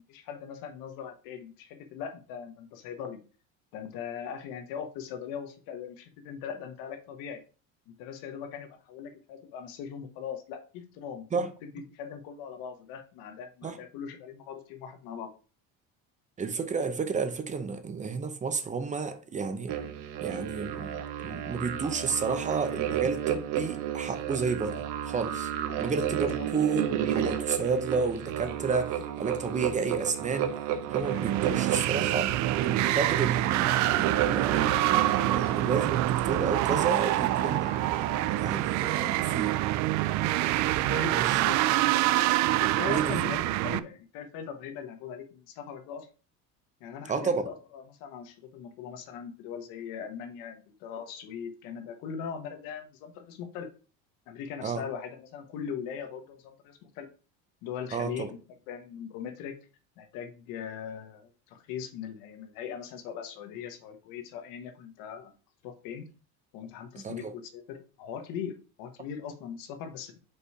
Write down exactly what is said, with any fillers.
مفيش حد مثلا ينظر على التاني، مش حته لا انت ده انت صيدلي، ده انت اخي يعني تقف في الصيدليه وسط، مش حته انت لا ده انت علاج طبيعي، انت بس يا دوبك يعني يبقى حول لك الحياه تبقى مسجهم وخلاص. لا، في احترام، في صح. بتدي بتخدم كله على بعضه، ده مع ده مع ده، صح. كله شغالين مع بعض في تيم واحد مع بعض. الفكرة الفكرة الفكرة إن إن هنا في مصر هما يعني يعني ما بيدوش الصراحة المجال الطبي حقه زي بره خالص. المجال الطبي واخد كل حاجاته، صيادلة والدكاترة، علاج طبيعي، أسنان. هما ما بيدوش الصراحة القدر ال- اللي واخد دكتور أو كذا بيكون يعني في اه إيه ده؟ بالظبط اه، يعني كفايه الفايده الرهيبه اللي هتقول عليك من سفرك ده اصلا. يعني انا اه حكيت لك طبعا. بقى مثلا عن الشروط المطلوبه مثلا في دول زي المانيا، انجلترا، السويد، كندا، كل بلد عندنا ده نظام تدريس مختلف. امريكا نفسها اه. الواحده مثلا كل ولايه برضه نظام تدريس مختلف. دول اه الخليج طبعا. محتاج بيان برومتريك، محتاج آه، ترخيص من الهيئه من الهيئه مثلا، سواء بقى السعوديه سواء الكويت سواء ايا يكن انت هتروح فين، وامتحان اه تنطلق طبعا. وتسافر. حوار كبير، حوار كبير اصلا السفر بس.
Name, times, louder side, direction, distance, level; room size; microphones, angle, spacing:
voice 1, 0.1-3.2 3.7-7.4 7.9-15.3 26.2-26.5 40.8-41.6 42.1-46.1 46.8-53.7 54.3-57.1 57.6-58.3 58.7-59.6 60.0-65.3 65.6-66.0 66.5-70.2, left 7 dB, 80° left, 1.3 m, -40 dB
voice 2, 16.4-19.9 20.2-25.5 25.8-30.5 30.9-37.7 38.3-39.6 41.1-41.3 42.9-43.1 47.1-47.4 54.6-54.8 57.9-58.3 67.0-67.3, right 5 dB, 20° right, 0.7 m, -31 dB
sound 1, 19.7-38.4, right 10 dB, 75° right, 1.0 m, -32 dB
sound 2, 30.9-43.8, right 16 dB, 60° right, 0.5 m, -26 dB
5.4 x 4.2 x 4.9 m
cardioid pair, 145°, 33 cm